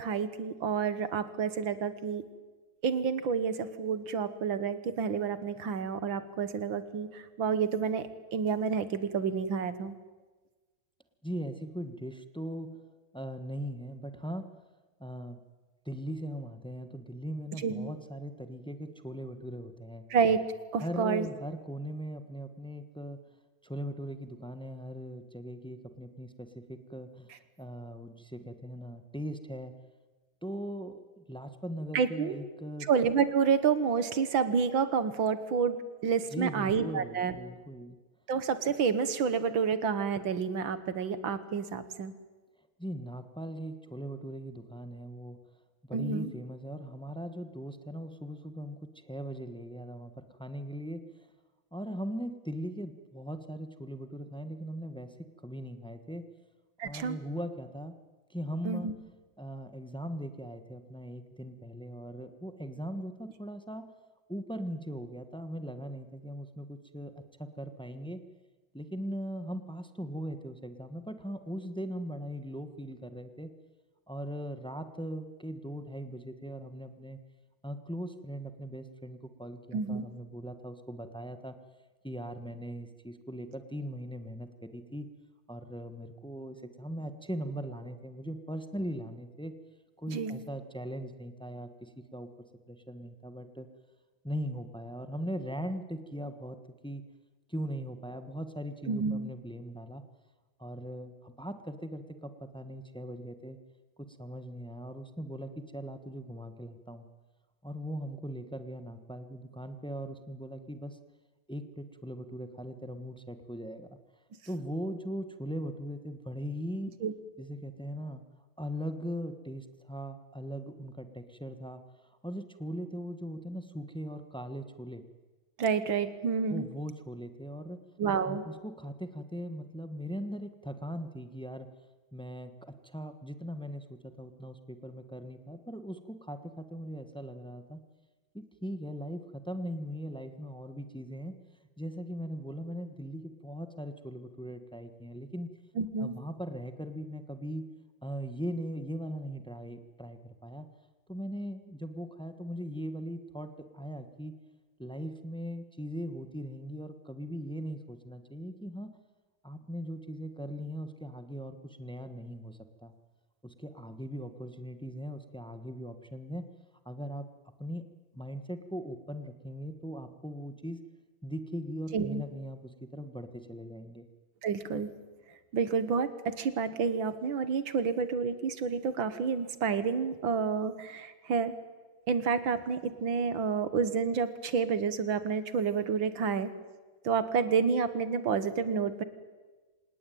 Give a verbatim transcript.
खाई थी और आपको ऐसे लगा कि इंडियन कोई ऐसा फूड जो आपको लग रहा है कि पहली बार आपने खाया और आपको ऐसा लगा कि वाह, ये तो मैंने इंडिया में रह के भी कभी नहीं खाया था? जी, ऐसी कोई डिश तो अ, नहीं है, बट हाँ, अ, दिल्ली से हम आते हैं तो दिल्ली में ना जी। बहुत सारे तरीके के छोले-भटूरे होते हैं। Right, of her course. हर कोने में अपने-अपने एक छोले-भटूरे की दुकान है, हर जगह की एक अपनी-अपनी स्पेसिफ़िक अ, वो जिसे कहते हैं ना टेस्ट है। तो लाजपत नगर आई के थिंक एक छोले-भटूरे तो मोस्टली सभी का कंफर्ट फूड लिस्ट में जी, आ ही बिल्कुल, जाता है। बिल्कुल। तो सबसे फेमस छोले-भटूरे कहाँ है दिल्ली में, आप बताइए आपके हिसाब से? जी, नागपाल की एक छोले-भटूरे की दुकान है, वो हुँ, बड़ी ही हुँ। फ़ेमस है और हमारा जो दोस्त है ना, वो सुबह-सुबह हमको छह बजे ले गया था वहाँ पर खाने के लिए और हमने दिल्ली के बहुत सारे छोले-भटूरे खाए, लेकिन हमने वैसे कभी नहीं खाए थे और अच्छा। हुआ क्या था कि हम हुँ, हुँ। अ, एग्ज़ाम दे के आए थे अपना एक दिन पहले और वो एग्ज़ाम जो था थोड़ा-सा ऊपर-नीचे हो गया था। हमें लगा नहीं था कि हम उसमें कुछ अच्छा कर पाएँगे, लेकिन अ, हम पास तो हो गए थे उस एग्ज़ाम में, बट हाँ, उस दिन हम बड़ा ही लो फ़ील कर रहे थे और रात के दो ढाई बजे थे और हमने अपने अ, क्लोज़ फ्रेंड, अपने बेस्ट फ्रेंड को कॉल किया हुँ, था और हुँ। हमने बोला था, उसको बताया था कि यार मैंने इस चीज़ को लेकर तीन महीने मेहनत करी थी और मेरे को इस एग्ज़ाम में अच्छे नंबर लाने थे, मुझे पर्सनली लाने थे। कोई जी। ऐसा चैलेंज नहीं था या किसी का ऊपर से प्रेशर नहीं था, बट नहीं हो पाया और हमने रैंट किया बहुत कि क्यों नहीं हो पाया, बहुत सारी हुँ, चीज़ों पे हुँ। हमने ब्लेम डाला और बात करते-करते कब पता नहीं छह बज गए थे, कुछ समझ नहीं आया और उसने बोला कि चल आ तुझे घुमा के लाता हूँ और वो हमको लेकर गया नागपाल की दुकान पे और उसने बोला कि बस एक प्लेट छोले-भटूरे खा ले, तेरा मूड सेट हो जाएगा। तो वो जो छोले-भटूरे थे बड़े ही, जी। जिसे कहते हैं ना, अलग टेस्ट था, अलग उनका टेक्सचर था और जो छोले थे वो जो होते हैं ना सूखे और काले छोले, राइट, राइट। हुँ, वो हुँ। वो छोले थे और अ, वॉव! उसको खाते-खाते मतलब मेरे अंदर एक थकान थी कि यार मैं क अच्छा जितना मैंने सोचा था उतना उस पेपर में कर नहीं पाया। पर उसको खाते-खाते मुझे ऐसा लग रहा था कि ठीक है, लाइफ़ ख़त्म नहीं हुई है, लाइफ़ में और भी चीज़ें हैं। जैसा कि मैंने बोला, मैंने दिल्ली के बहुत सारे छोले-भटूरे ट्राई किए हैं, लेकिन हुँ, अ, हुँ। वहाँ पर रहकर भी मैं कभी अ, ये नहीं ये वाला नहीं ट्राई ट्राई कर पाया। तो मैंने जब वो खाया तो मुझे ये वाली थॉट आया कि लाइफ में चीज़ें होती रहेंगी और कभी भी ये नहीं सोचना चाहिए कि हाँ, आपने जो चीज़ें कर ली हैं उसके आगे और कुछ नया नहीं हो सकता। उसके आगे भी अपॉर्च्युनिटीज़ हैं, उसके आगे भी ऑप्शंस हैं। अगर आप अपनी माइंडसेट को ओपन रखेंगे तो आपको वो चीज़ दिखेगी और कहीं जी, न कहीं आप उसकी तरफ बढ़ते चले जाएँगे। बिल्कुल। बिल्कुल, बहुत अच्छी बात कही आपने और ये छोले-भटूरे की स्टोरी तो काफ़ी इंस्पायरिंग अ, है। इनफैक्ट आपने इतने अ, उस दिन जब छह बजे सुबह आपने छोले-भटूरे खाए, तो आपका दिन ही आपने इतने पॉज़िटिव नोट पे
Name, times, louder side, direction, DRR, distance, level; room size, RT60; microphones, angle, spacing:
voice 1, 0.0-2.2 2.8-10.0 17.6-17.9 20.1-20.4 20.7-21.3 31.9-32.3 32.8-37.4 38.3-42.1 45.9-46.3 56.8-57.2 58.6-58.9 79.7-80.0 90.1-90.5 98.9-99.3 117.0-117.1 125.6-126.7 128.0-128.5 145.8-146.2 171.9-172.2 174.4-174.9 175.5-181.5 182.1-186.5 187.0-189.0, right 6 dB, 70° right, 13 dB, 2.1 m, -29 dB
voice 2, 11.2-12.8 13.1-14.5 15.0-15.4 15.8-20.0 20.8-23.2 23.6-29.7 30.4-32.9 36.3-38.0 42.8-45.4 45.8-51.1 51.7-56.2 56.8-57.9 58.3-58.9 59.4-63.8 64.3-68.2 68.7-73.5 74.1-77.2 77.6-81.5 82.0-85.1 85.5-89.5 90.0-92.3 92.7-93.7 94.2-96.6 96.8-97.0 97.5-100.0 100.6-103.6 104.2-107.1 107.6-111.0 111.5-113.9 114.5-116.9 117.4-118.2 118.6-125.0 126.5-127.8 128.2-131.7 132.1-137.8 138.3-141.3 141.8-145.5 146.0-147.6 148.0-150.7 151.1-154.3 154.8-158.9 159.4-162.9 163.4-166.5 166.8-167.3 167.6-170.8 171.2-174.1, equal, 5° left, 9 dB, 1.0 m, -39 dB
26.0 x 18.5 x 9.2 m, 1.3 s
omnidirectional pair, 2.2 m